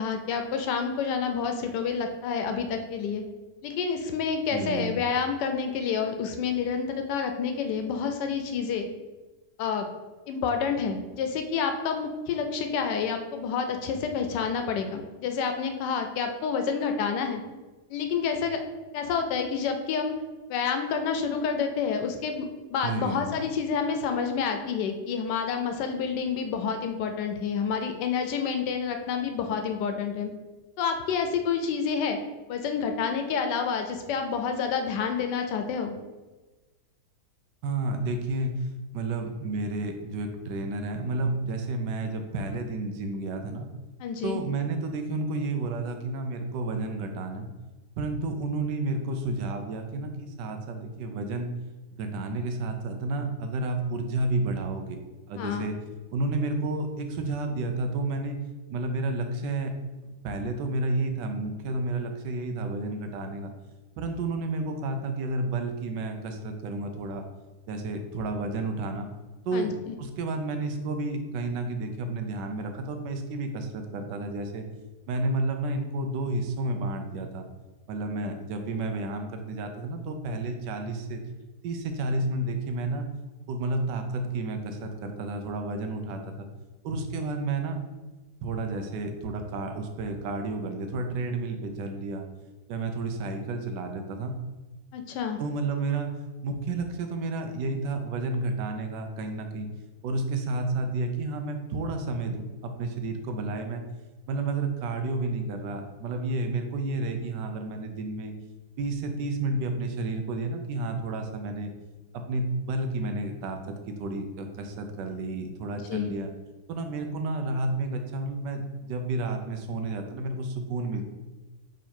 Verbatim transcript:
कहा कि आपको शाम को जाना बहुत सुटेबल लगता है अभी तक के लिए। लेकिन इसमें कैसे है हुँ, व्यायाम करने के लिए और उसमें निरंतरता रखने के लिए बहुत सारी चीज़ें अ, इम्पॉर्टेंट है। जैसे कि आपका मुख्य लक्ष्य क्या है, ये आपको बहुत अच्छे से पहचानना पड़ेगा। जैसे आपने कहा कि आपको वज़न घटाना है, लेकिन कैसा कैसा होता है कि जब कि हम व्यायाम करना शुरू कर देते हैं, उसके बाद बहुत हुँ, सारी चीज़ें हमें समझ में आती है कि हमारा मसल बिल्डिंग भी बहुत इम्पोर्टेंट है, हमारी एनर्जी मेंटेन रखना भी बहुत इम्पोर्टेंट है। तो आपकी ऐसी कोई चीज़ें हैं, वज़न घटाने के अलावा जिस पे आप बहुत ज़्यादा ध्यान देना चाहते हो? हाँ, देखिए मतलब मेरे जो एक ट्रेनर हैं मतलब जैसे मैं जब पहले दिन जिम गया था ना, हाँ जी। तो मैंने तो देखिए उनको यही बोला था कि ना मेरे को वज़न घटाना है। परंतु उन्होंने मेरे को सुझाव दिया कि ना कि साथ-साथ देखिए वज़न घटाने के साथ-साथ ना अगर आप ऊर्जा भी बढ़ाओगे अ, जैसे हाँ, उन्होंने मेरे को एक सुझाव दिया था तो मैंने मतलब मेरा लक्ष्य पहले तो मेरा यही था, मुख्य तो मेरा लक्ष्य यही था वज़न घटाने का। परंतु उन्होंने मेरे को कहा था कि अगर बल की मैं कसरत करूँगा थोड़ा जैसे थोड़ा वज़न उठाना, हाँ तो जी। उसके बाद मैंने इसको भी कहीं न कहीं देखिए अपने ध्यान में रखा था और मैं इसकी भी कसरत करता था। जैसे मैंने मतलब ना इनको दो हिस्सों में बाँट दिया था। मतलब मैं जब भी मैं व्यायाम करने जाता था ना तो पहले चालीस से तीस से चालीस मिनट देखिए मैं ना वो मतलब ताकत की मैं कसरत करता था, थोड़ा वज़न उठाता था और उसके बाद मैं ना थोड़ा जैसे थोड़ा का उस पे कार्डियो कर लिया, थोड़ा ट्रेडमिल पे चल लिया या मैं थोड़ी साइकिल चला लेता था। अच्छा, तो मतलब मेरा मुख्य लक्ष्य तो मेरा यही था वज़न घटाने का कहीं न कहीं और उसके साथ-साथ ये है कि हाँ, मैं थोड़ा समय दूँ अपने शरीर को भलाए मैं मतलब अगर कार्डियो भी नहीं कर रहा मतलब ये मेरे को ये रहे कि हाँ, अगर मैंने दिन में बीस से तीस मिनट भी अपने शरीर को दिए ना कि हाँ, थोड़ा-सा मैंने अपने बल की मैंने ताकत की थोड़ी क कसरत कर ली, थोड़ा चल जी, लिया। तो ना मेरे को ना रात में एक अच्छा मतलब मैं जब भी रात में सोने जाता हूँ ना मेरे को सुकून मिलता है।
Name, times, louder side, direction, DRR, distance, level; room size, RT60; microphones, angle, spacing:
voice 1, 0.0-3.2 3.6-8.9 9.6-9.9 10.3-17.4 17.9-18.6 18.9-20.2 20.5-30.3 30.8-32.2 32.5-35.9 44.0-44.4 55.4-55.7 69.5-69.9 94.9-95.4 115.9-116.1, left 6 dB, 80° left, 5 dB, 1.2 m, -29 dB
voice 2, 4.5-5.0 22.8-23.3 37.6-43.7 44.2-47.5 48.0-51.5 52.0-55.0 55.3-55.7 56.1-58.4 58.7-59.7 60.1-63.5 64.0-67.3 67.7-69.1 69.5-74.6 75.1-77.4 77.9-81.2 81.6-83.1 83.5-86.5 86.8-87.8 88.4-92.2 92.7-94.3 95.4-96.1 96.4-99.7 100.0-103.8 104.3-108.3 108.8-111.7 112.1-116.3 116.7-121.0, right 2 dB, 80° right, 5 dB, 1.2 m, -31 dB
3.7 x 3.0 x 4.3 m, 1.2 s
omnidirectional pair, 1.9 m